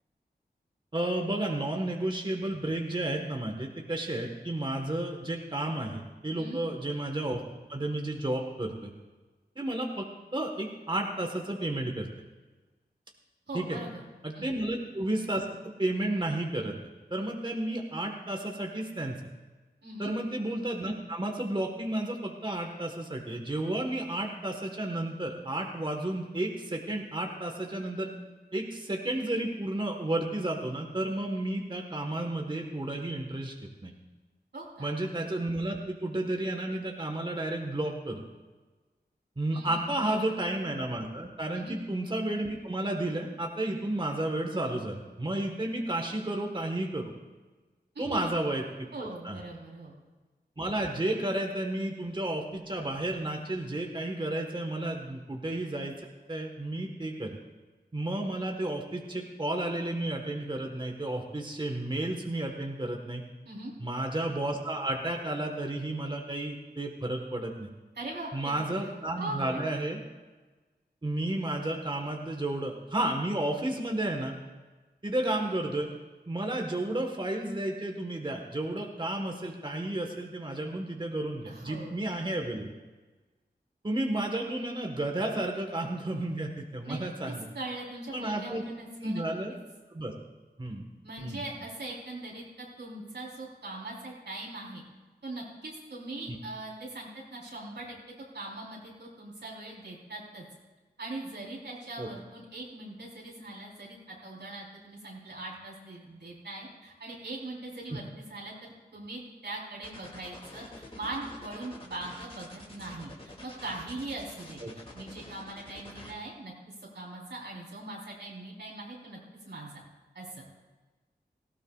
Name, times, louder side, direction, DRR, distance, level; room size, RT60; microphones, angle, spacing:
voice 1, 0.9-7.4 7.7-8.9 9.6-10.1 10.3-12.1 13.5-13.8 14.2-16.7 17.1-19.2 20.0-28.1 28.5-33.9 34.8-38.2 39.4-47.1 48.0-48.9 49.2-49.4 50.6-55.9 56.3-57.4 57.9-63.2 63.8-67.7 68.3-70.0 71.0-74.3 75.0-75.9 76.3-82.7 83.8-87.4 88.1-88.6 89.0-89.5 89.9-90.1 90.6-90.8 91.2-91.4 96.3-96.4 102.0-102.1 107.9-108.0 114.6-114.7, right 1 dB, 30° right, 2 dB, 1.4 m, -32 dB
voice 2, 13.5-14.0 14.3-14.5 19.8-20.1 34.5-34.9 39.5-40.2 41.5-41.8 47.9-48.3 48.9-50.0 63.4-63.7 68.0-68.6 69.2-69.7 81.4-82.1 86.8-87.0 87.3-89.2 89.5-89.6 91.0-94.8 95.2-98.0 98.3-100.5 101.0-113.1 113.4-119.2 119.5-119.8 120.1-120.5, right 2 dB, 85° right, -4 dB, 3.9 m, -41 dB
sound 1, 109.8-116.1, left 1 dB, 35° left, 2.5 m, -47 dB
18.0 x 15.5 x 2.4 m, 1.3 s
wide cardioid pair, 70°, 17 cm